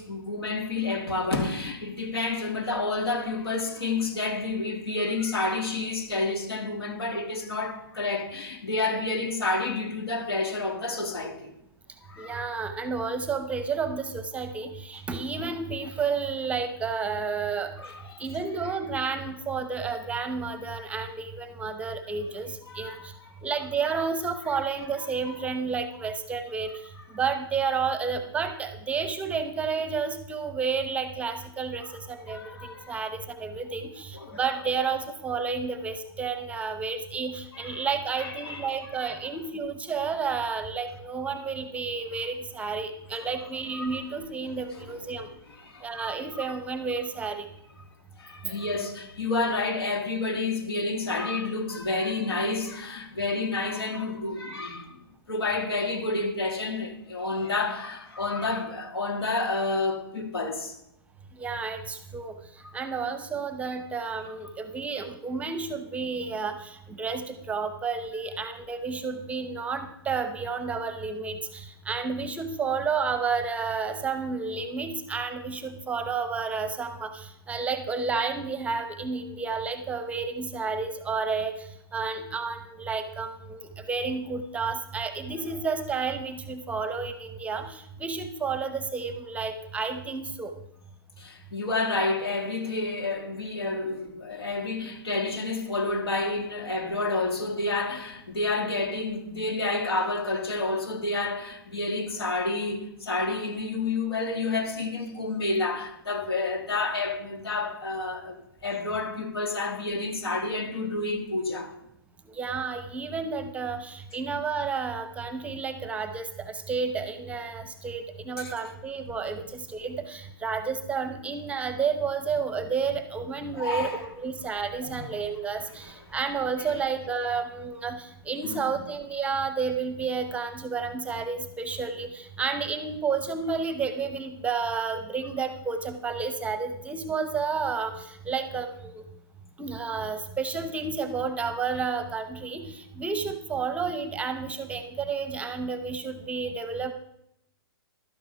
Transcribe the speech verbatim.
women feel empowered. It depends, but the all the pupils thinks that we, we wearing sari she is traditional woman, but it is not correct. They are wearing sari due to the pressure of the society. Yeah, and also pressure of the society. Even people like uh, even though grandfather uh, grandmother and even mother ages, yeah, like they are also following the same trend like western wear, but they are all uh, but they should encourage us to wear like classical dresses and everything, saris and everything, but they are also following the western uh, ways. E- and like I think like uh, in future uh, like no one will be wearing sari, uh, like we need to see in the museum uh, if a woman wears sari. Yes, you are right. Everybody is wearing sari. It looks very nice, very nice, and to, to provide very good impression on the on the on the uh, pupils. Yeah, it's true, and also that um, we women should be uh, dressed properly, and we should be not uh, beyond our limits, and we should follow our uh, some limits, and we should follow our uh, some uh, like a line we have in India, like uh, wearing saris or a and on like um, wearing kurtas. Uh, this is the style which we follow in India. We should follow the same. Like I think so. You are right. Everything uh, we uh, every tradition is followed by in abroad also. They are they are getting they like our culture also. They are wearing sari sari. In you you well you have seen in Kumbh Mela the uh, the ab- the uh, abroad peoples are wearing sari and to doing puja. Yeah, even that uh, in our uh, country, like Rajasthan state, in a state in our country, wa- which is state Rajasthan, in uh, there was a there women wear only saris and lehengas, and also like um, in South India there will be a Kanchivaram sari specially, and in Pochampalli they we will uh, bring that Pochampalli saris. This was a like. Um, uh, special things about our uh, country. We should follow it, and we should encourage, and we should be develop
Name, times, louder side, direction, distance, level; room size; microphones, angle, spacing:
voice 1, 0.0-11.5 12.1-12.5 17.8-18.2 22.7-23.1 24.5-24.6 31.9-32.0 32.3-33.0 34.1-34.5 37.5-37.9 38.2-39.2 43.2-43.9 44.8-45.0 45.6-46.5 48.2-55.0 55.3-60.8 62.6-62.7 91.2-111.7 118.4-118.5 123.5-124.0 124.8-125.1 125.8-126.0 128.4-128.8, left 3 dB, 80° left, 2.8 m, -30 dB
voice 2, 12.2-17.9 18.2-23.1 23.4-45.3 45.8-47.5 61.3-62.4 62.7-90.5 112.3-139.0 139.6-146.9, right 5 dB, 10° right, 0.8 m, -31 dB
12.0 x 9.4 x 5.7 m
hypercardioid pair, 130°, 13 cm